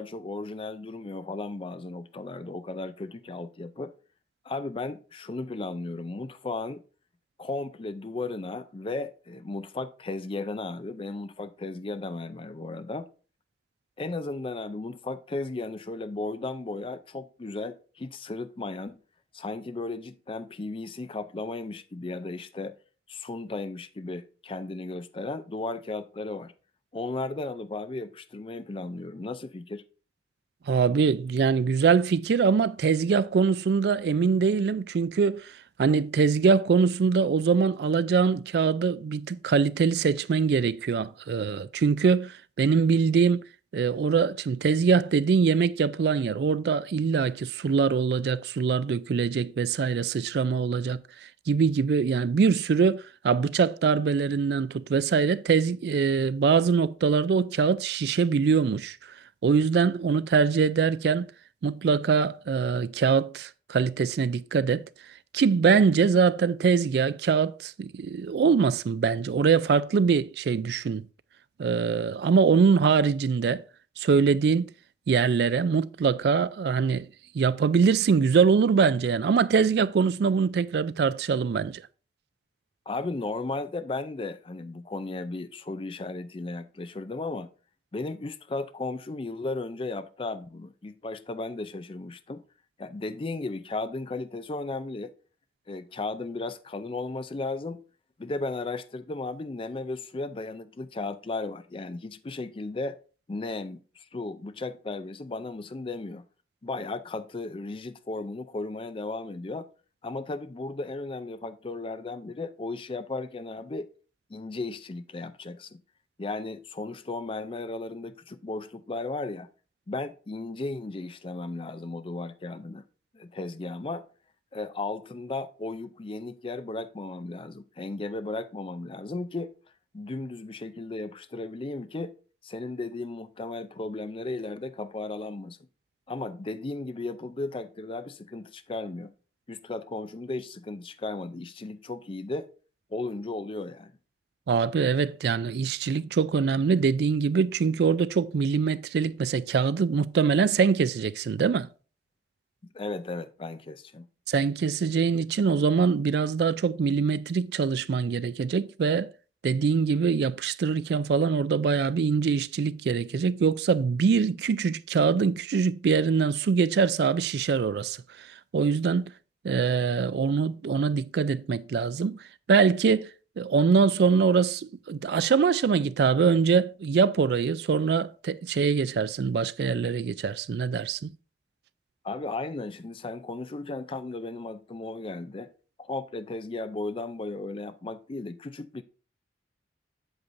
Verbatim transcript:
çok orijinal durmuyor falan bazı noktalarda. O kadar kötü ki altyapı. Abi ben şunu planlıyorum. Mutfağın komple duvarına ve e, mutfak tezgahına abi. Benim mutfak tezgahı da mermer bu arada. En azından abi mutfak tezgahını şöyle boydan boya çok güzel, hiç sırıtmayan, sanki böyle cidden P V C kaplamaymış gibi ya da işte suntaymış gibi kendini gösteren duvar kağıtları var. Onlardan alıp abi yapıştırmayı planlıyorum. Nasıl fikir? Abi yani güzel fikir ama tezgah konusunda emin değilim. Çünkü hani tezgah konusunda o zaman alacağın kağıdı bir tık kaliteli seçmen gerekiyor. Ee, çünkü benim bildiğim e, ora şimdi tezgah dediğin yemek yapılan yer. Orada illaki sular olacak, sular dökülecek vesaire, sıçrama olacak gibi gibi yani bir sürü ha, bıçak darbelerinden tut vesaire tez, e, bazı noktalarda o kağıt şişebiliyormuş. O yüzden onu tercih ederken mutlaka e, kağıt kalitesine dikkat et. Ki bence zaten tezgah kağıt e, olmasın bence. Oraya farklı bir şey düşün. E, ama onun haricinde söylediğin yerlere mutlaka hani yapabilirsin. Güzel olur bence yani. Ama tezgah konusunda bunu tekrar bir tartışalım bence. Abi normalde ben de hani bu konuya bir soru işaretiyle yaklaşırdım ama benim üst kat komşum yıllar önce yaptı abi bunu. İlk başta ben de şaşırmıştım. Ya dediğin gibi kağıdın kalitesi önemli. E, kağıdın biraz kalın olması lazım. Bir de ben araştırdım abi, neme ve suya dayanıklı kağıtlar var. Yani hiçbir şekilde nem, su, bıçak darbesi bana mısın demiyor. Bayağı katı, rigid formunu korumaya devam ediyor. Ama tabii burada en önemli faktörlerden biri, o işi yaparken abi ince işçilikle yapacaksın. Yani sonuçta o mermer aralarında küçük boşluklar var ya. Ben ince ince işlemem lazım o duvar kağıdını e, tezgahıma. E, altında oyuk, yenik yer bırakmamam lazım. Hengebe bırakmamam lazım ki dümdüz bir şekilde yapıştırabileyim ki senin dediğin muhtemel problemlere ileride kapı aralanmasın. Ama dediğim gibi yapıldığı takdirde abi sıkıntı çıkarmıyor. Üst kat komşumda hiç sıkıntı çıkarmadı. İşçilik çok iyiydi. Olunca oluyor yani. Abi evet yani işçilik çok önemli dediğin gibi çünkü orada çok milimetrelik mesela kağıdı muhtemelen sen keseceksin değil mi? Evet evet, ben keseceğim. Sen keseceğin için o zaman biraz daha çok milimetrik çalışman gerekecek ve dediğin gibi yapıştırırken falan orada bayağı bir ince işçilik gerekecek. Yoksa bir küçücük kağıdın küçücük bir yerinden su geçerse abi şişer orası. O yüzden eee, onu ona dikkat etmek lazım. Belki e, ondan sonra orası aşama aşama git abi. Önce yap orayı, sonra te- şeye geçersin, başka yerlere geçersin. Ne dersin? Abi aynen, şimdi sen konuşurken tam da benim aklıma o geldi. Komple tezgah boydan boya öyle yapmak değil de küçük bir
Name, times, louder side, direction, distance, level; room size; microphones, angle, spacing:
voice 1, 0.0-3.9 4.4-6.8 7.4-13.1 14.0-19.0 19.3-22.8 23.1-26.5 26.9-29.8 82.9-87.5 87.9-92.4 92.8-95.1 95.7-97.8 98.2-103.0 103.3-106.3 106.6-109.7 110.0-113.9 114.3-115.8 116.2-119.5 119.9-122.8 123.1-124.0 124.5-129.5 129.9-132.1 132.4-135.6 136.1-139.1 139.5-142.5 142.9-143.9 152.7-154.1 182.0-185.5 185.8-188.8, left 3 dB, 30° left, 0.4 m, -35 dB
voice 2, 30.7-35.5 35.8-43.4 43.7-51.0 51.5-59.0 59.4-61.3 61.6-64.9 65.3-71.1 71.6-73.6 74.0-74.7 75.1-77.1 77.3-81.8 144.5-151.7 154.3-159.1 159.4-168.0 168.5-169.1 169.4-172.2 172.5-173.1 173.4-181.1, right 5 dB, 60° right, 0.3 m, -23 dB
8.0 x 7.0 x 2.6 m
head